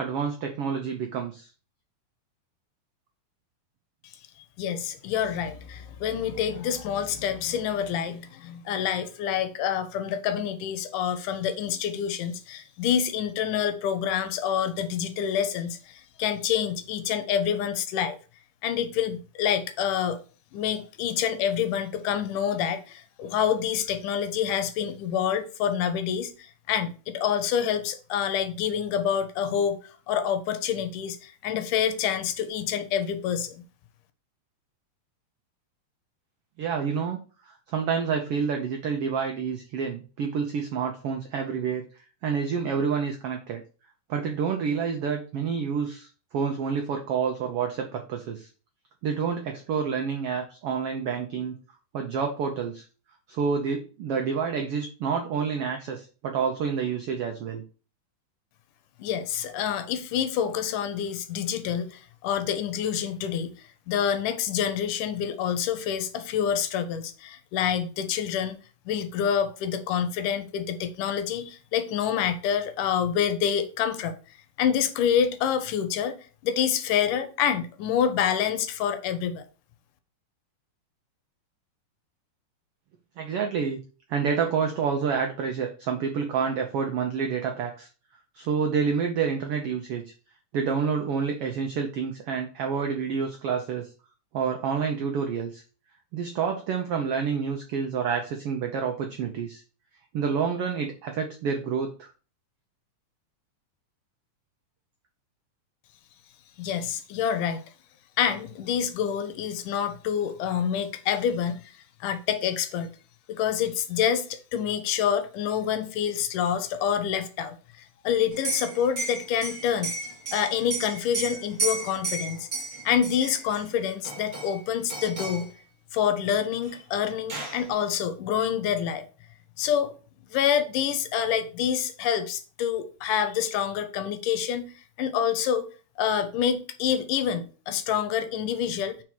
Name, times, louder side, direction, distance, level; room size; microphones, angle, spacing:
voice 1, 0.0-1.5 36.6-37.2 37.4-41.8 42.2-43.6 44.1-48.5 49.0-51.6 51.9-52.8 53.3-57.6 83.2-83.8 84.1-87.9 88.3-90.1 90.5-93.9 94.3-95.6 96.1-99.6 100.1-102.1, right 6 dB, 85° right, 1.3 m, -28 dB
voice 2, 4.6-18.2 18.6-20.2 20.5-29.8 30.1-33.6 59.0-68.6 68.9-79.4 106.6-107.6 108.2-111.7 112.0-113.0 113.3-120.0 120.3-122.5 122.9-125.5 125.9-129.1 129.6-129.9 130.3-134.7 135.0-135.7 136.0-139.0, left 8 dB, 80° left, 2.3 m, -27 dB
Liquid, 118.3-123.6 124.0-124.6 124.9-125.5 126.6-126.7 127.0-127.6, right 3 dB, 30° right, 1.8 m, -33 dB
4.7 x 4.6 x 6.0 m
omnidirectional pair, 3.7 m